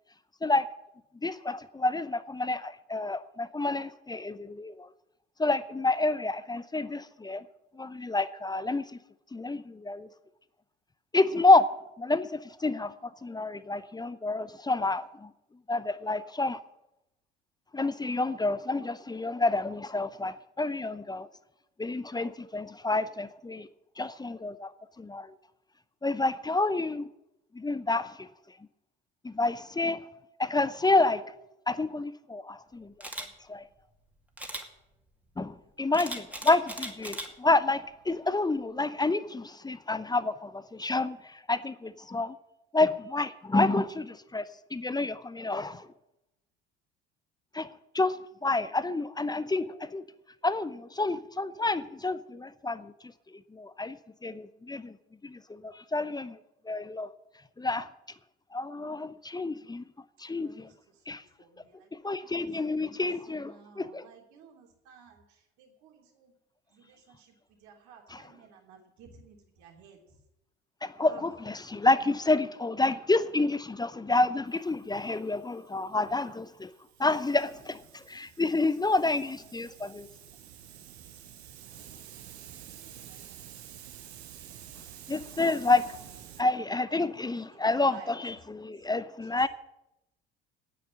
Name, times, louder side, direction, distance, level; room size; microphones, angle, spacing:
voice 1, 1.2-4.9 5.4-7.4 7.8-8.8 9.3-10.1 11.1-11.7 12.0-12.9 13.2-15.3 15.7-16.6 17.7-21.3 21.8-23.7 24.0-24.7 25.0-25.3 26.0-27.0 27.5-28.3 29.2-30.0 30.4-31.3 31.7-32.9 33.5-33.7 35.4-42.3 42.7-44.4 44.7-45.9 47.5-47.7 47.9-48.2 48.4-50.0 50.4-52.9 53.5-54.0 54.2-54.9 55.2-56.4 56.7-57.1 57.6-57.9 58.5-59.8 60.2-60.7 61.1-61.2 62.0-64.0 70.8-76.7 77.0-80.1 85.1-85.9 86.4-89.5, left 2 dB, 10° left, 0.7 m, -29 dB
Camera, 33.0-33.3 34.4-34.6 35.9-37.3 37.8-38.0, right 1 dB, 5° right, 2.3 m, -37 dB
voice 2, 60.3-62.3 62.6-66.3 66.7-70.2 71.0-71.3 81.1-81.4 82.8-84.7 86.9-88.2 88.5-88.9 89.2-89.4, right 6 dB, 60° right, 3.2 m, -56 dB
Hiss, 74.5-86.4, right 10 dB, 75° right, 1.2 m, -50 dB
9.3 x 9.2 x 9.9 m
figure-of-eight pair, 60°, 33 cm